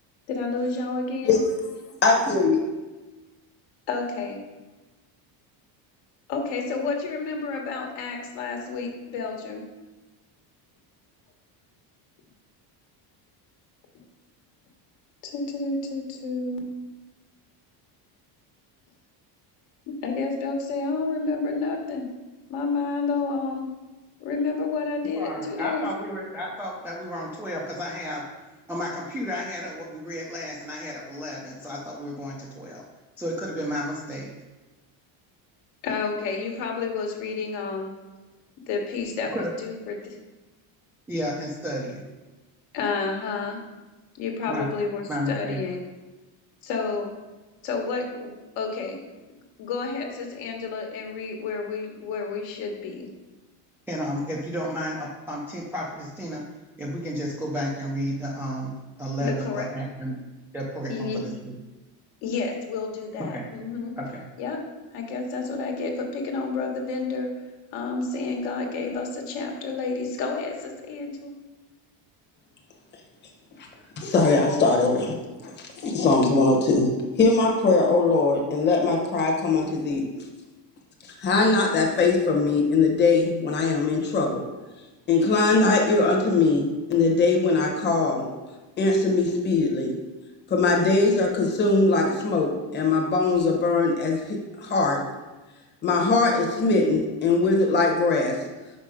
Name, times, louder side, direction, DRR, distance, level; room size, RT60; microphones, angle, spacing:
voice 1, 0.3-1.4 3.9-4.4 6.3-9.6 15.2-16.7 19.9-22.1 22.5-23.7 24.2-25.8 35.8-37.9 38.7-40.2 42.7-43.6 44.1-45.8 46.6-47.1 47.6-49.0 49.6-53.1 59.2-59.7 60.1-60.2 60.9-61.2 62.2-64.0 64.4-64.6 64.9-67.3 67.7-71.3, left 4 dB, 65° left, 2 dB, 1.4 m, -30 dB
voice 2, 2.0-2.6 74.0-75.1 75.4-75.5 75.8-76.9 77.2-80.1 81.2-84.4 85.1-88.3 88.8-90.0 90.5-95.0 95.8-98.4, left 3 dB, 20° left, 0 dB, 0.9 m, -21 dB
voice 3, 25.2-28.3 28.7-32.8 33.2-34.3 39.3-39.5 41.1-42.1 44.5-44.7 45.1-45.6 53.9-56.4 56.8-60.2 60.5-61.6 63.2-63.4 64.0-64.2, equal, 5° right, -5 dB, 0.3 m, -32 dB
5.4 x 5.2 x 5.0 m, 1.2 s
cardioid pair, 170°, 47 cm